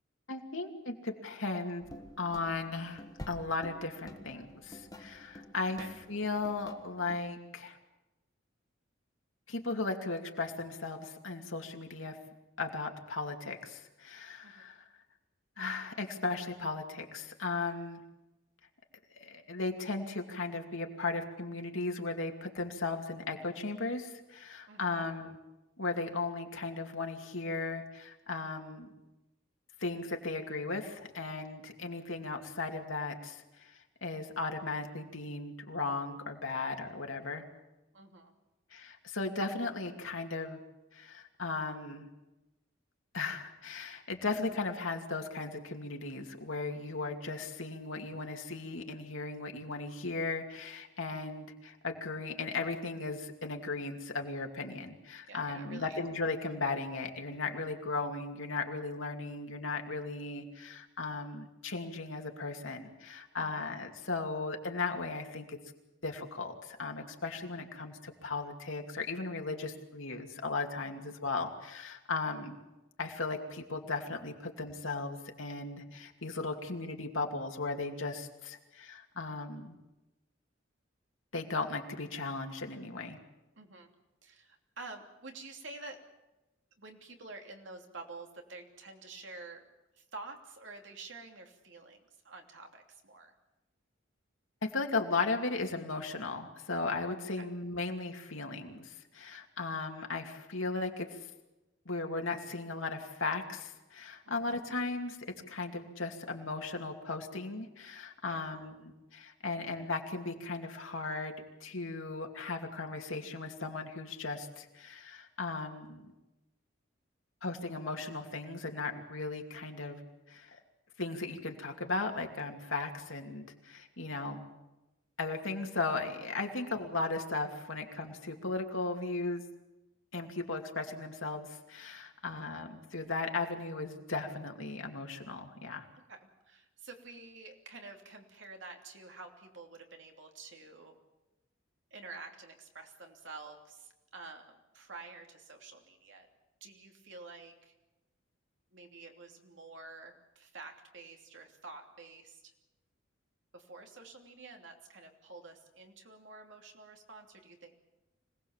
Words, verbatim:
I think it depends on a lot of different things. I feel like people who like to express themselves on social media f- about politics, especially politics, um, eh, they tend to kind of be a part of communities where they put themselves in echo chambers, Mhm. um, where they only kind of want to hear um, things that they agree with, and anything outside of that is automatically deemed wrong or bad or whatever. Mhm. So it definitely kind of um it definitely kind of has those kinds of communities where you are just seeing what you want to see and hearing what you want to hear and agree, and everything is in agreement of your opinion. Yeah, it Um, really is. Nothing's really combating it. You're not really growing, you're not really learning, you're not really um, changing as a person. Uh, so in that way, I think it's difficult, um, especially when it comes to politics or even religious views a lot of times as well. Um, I feel like people definitely put themselves in these little community bubbles where they just um, they don't like to be challenged in any way. Mhm. Um, would you say that when people are in those bubbles that they tend to share thoughts, or are they sharing their feelings on topics more? I feel like a lot of it is emotional, so I would say Okay. mainly feelings. Um, I feel like it's where we're not seeing a lot of facts. A lot of Mhm. times, it's kind of just emotional posting, um, and and that can be kind of hard to have a conversation with someone who's just um, posting emotional things and not really kind of things that you can talk about, like um, facts and you know other things. So I I think a lot of stuff when it comes to political views and people expressing themselves um, through that avenue is definitely emotional. Yeah. Okay. So if we kind of compare that to how people would have been able to interact and express themselves um, prior to social media, do you feel like maybe it was more fact based or thought based before social media and that's kind of pulled us into a more emotional response? Or do you think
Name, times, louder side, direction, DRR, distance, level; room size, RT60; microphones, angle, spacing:
voice 1, 0.3-1.8 2.2-7.8 9.5-12.2 12.6-14.9 15.6-18.0 19.2-25.4 25.8-28.9 29.8-37.4 38.7-40.6 40.9-42.1 43.1-65.6 66.0-72.5 73.0-79.8 81.3-83.2 94.6-101.3 101.9-105.2 105.5-111.3 111.6-116.1 117.4-120.0 120.3-120.6 121.0-124.5 125.2-129.4 130.1-135.9, left 3 dB, 85° left, 3 dB, 2.6 m, -36 dB
sound 1, 1.8-7.2, left 1 dB, 20° left, 1.6 m, -49 dB
voice 2, 24.7-25.1 37.9-38.3 55.2-56.0 63.4-63.7 70.8-71.0 83.6-83.9 84.2-86.0 86.8-89.6 89.9-93.3 97.4-97.5 104.2-104.6 108.3-108.5 126.4-126.7 136.1-141.0 141.9-146.3 146.6-147.7 148.7-152.5 153.5-157.7, right 3 dB, 65° right, 3 dB, 3.0 m, -49 dB
25.5 x 18.5 x 7.4 m, 1.0 s
head